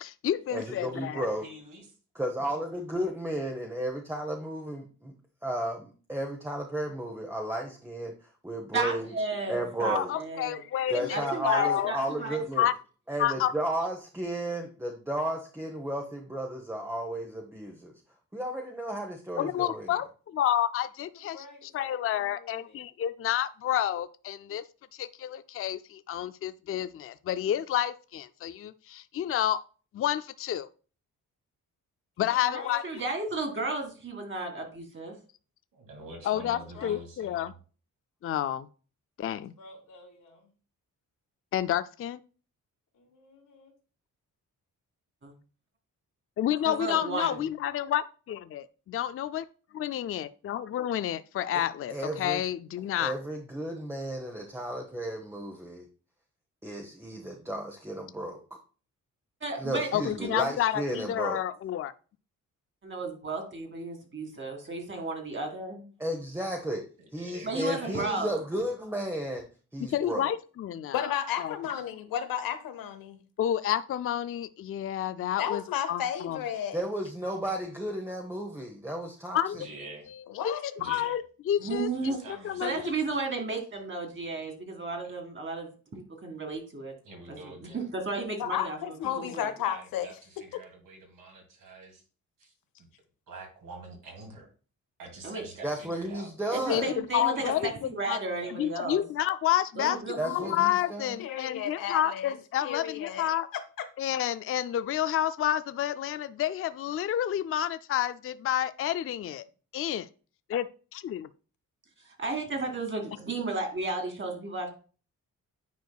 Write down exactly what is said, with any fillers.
You been and he said gonna be that. broke because all of the good men in every Tyler movie, um, every Tyler Perry movie are light skinned with braids and broke. Okay, wait. That's how all the, all the good men. And the dark skinned, the dark skinned wealthy brothers are always abusers. We already know how the story's well, going. First of all, I did catch the trailer, and he is not broke. In this particular case, he owns his business, but he is light skinned. So you, you know, one for two. But I haven't watched. True. Daddy's Little Girls, he was not abusive. Oh, that's true too. Oh, dang. Broke though, you know. And dark skin. We know we don't know. We haven't watched it. Don't know what's ruining it. Don't ruin it for Atlas, every, okay? Do not. Every good man in a Tyler Perry movie is either dark skin or broke. But, no, but okay, now got either or, or. And that was wealthy, but he was abusive. So you're saying one or the other? Exactly. He, but he if he's broke. a good man. He's he's what about acrimony? What about acrimony? Oh, acrimony. Yeah, that, that was, was my awesome. favorite. There was nobody good in that movie. That was toxic. Yeah. What? He just, mm-hmm. just but that's the reason why they make them though, G A, is because a lot of them, a lot of people couldn't relate to it. Yeah, we that's, know, yeah. that's why he makes money off of it. Movies are toxic. To figure out a way to monetize black woman anger. I just I mean, that's what he's done. They look like a sexy rat or anybody else. You've not watched Basketball Wives and, and hip hop and Love and Hip Hop and and the Real Housewives of Atlanta. They have literally monetized it by editing it in. They're editing. I hate the fact that there's a theme of like reality shows. People have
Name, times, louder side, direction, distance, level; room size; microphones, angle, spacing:
voice 1, 0.0-1.2 9.9-11.9 12.6-12.7 13.2-13.5 19.4-21.4 21.7-24.6 24.9-29.6 29.9-30.7 32.2-32.8 36.2-37.5 38.2-38.7 39.2-39.5 41.5-42.2 46.4-49.5 49.7-53.1 59.9-61.9 69.8-71.6 73.4-75.6 75.9-76.4 79.3-79.7 80.4-82.8 96.7-98.2 98.5-103.5 104.0-109.4 109.7-110.1 110.5-110.7 110.9-111.3, left 11 dB, 45° left, 0.4 m, -30 dB
voice 2, 0.5-1.5 2.1-5.1 5.4-8.1 8.4-9.1 9.5-10.1 10.9-12.7 13.1-17.9 18.3-19.9 51.9-52.4 53.0-55.9 56.6-58.4 59.6-61.4 66.0-66.8 67.1-69.4 69.7-70.3 76.7-79.4 95.6-96.9 100.2-101.1, right 1 dB, 5° right, 0.9 m, -33 dB
voice 3, 1.4-1.9 35.7-37.6 67.0-68.1 79.5-80.1 80.8-81.2 82.0-83.0 87.0-87.9 89.6-92.0 92.4-92.5 92.8-92.9 93.3-94.5 95.0-96.3 97.1-97.7 98.4-98.7, right 3 dB, 75° right, 2.6 m, -46 dB
voice 4, 8.7-10.6 11.1-12.4 32.4-35.2 45.2-45.3 46.6-47.4 59.4-59.9 60.2-60.3 62.8-65.9 67.4-68.3 81.6-82.2 82.6-86.9 87.3-89.5 95.2-95.4 96.5-99.0 99.8-100.5 112.0-114.7, right 3 dB, 35° right, 1.9 m, -34 dB
voice 5, 10.9-11.6 12.0-12.3 21.3-22.8 32.2-32.8 36.4-37.0 39.2-40.5 42.9-43.7, left 3 dB, 70° left, 2.4 m, -49 dB
voice 6, 70.9-73.2 75.4-76.8 80.4-80.7 88.4-90.1 90.5-90.6 101.2-102.3 102.6-103.9, left 10 dB, 90° left, 0.8 m, -33 dB
9.3 x 4.6 x 2.3 m
cardioid pair, 90°, 33 cm